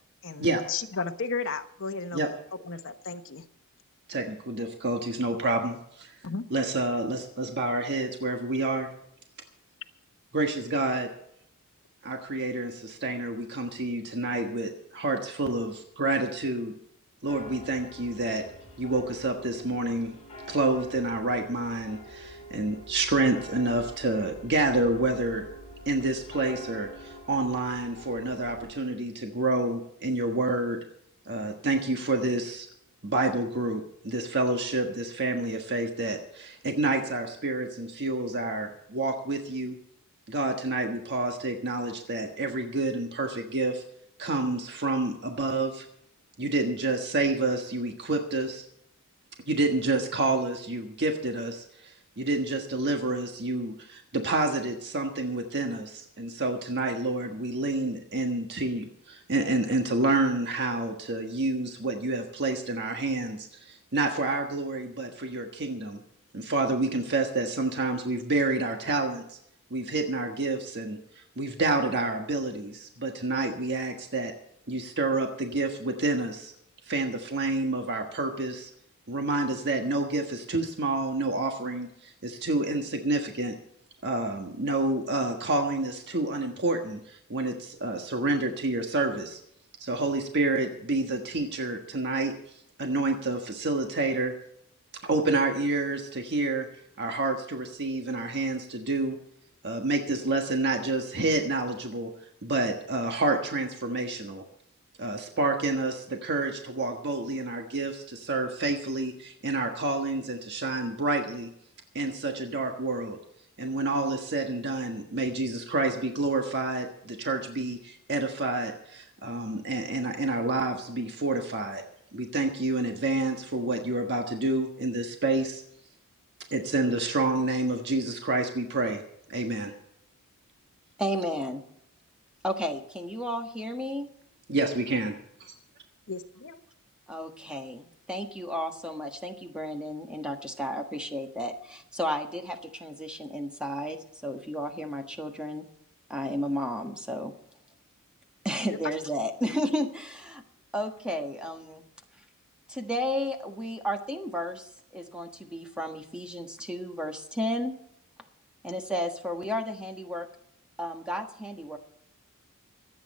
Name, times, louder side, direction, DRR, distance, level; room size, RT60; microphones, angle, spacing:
voice 1, 0.2-2.2 2.6-3.4 6.2-6.5 136.1-136.6, left 4 dB, 60° left, 8 dB, 1.1 m, -34 dB
voice 2, 4.1-6.1 6.5-8.9 10.3-11.1 12.0-16.7 17.2-18.4 18.8-20.1 20.5-25.4 25.8-30.8 31.2-32.7 33.0-39.8 40.3-43.8 44.2-45.8 46.4-48.6 49.5-66.0 66.3-69.4 69.7-74.3 74.7-76.5 76.8-78.7 79.1-83.5 84.0-89.4 89.8-94.3 95.0-96.7 97.0-99.2 99.6-102.1 102.4-104.4 105.0-111.5 111.9-113.2 113.6-121.8 122.1-125.6 126.5-129.0 129.3-129.7 134.5-135.1 135.4-135.5, right 2 dB, 50° right, 3 dB, 1.5 m, -28 dB
sound 1, 17.3-28.7, left 1 dB, 30° left, 4.7 m, -46 dB
voice 3, 131.0-131.6 132.4-134.1 137.1-145.7 146.1-147.3 148.4-150.4 150.7-151.8 152.7-157.7 158.6-160.3 160.8-161.8, equal, 5° right, 4 dB, 1.5 m, -33 dB
25.0 x 8.8 x 4.2 m, 0.74 s
head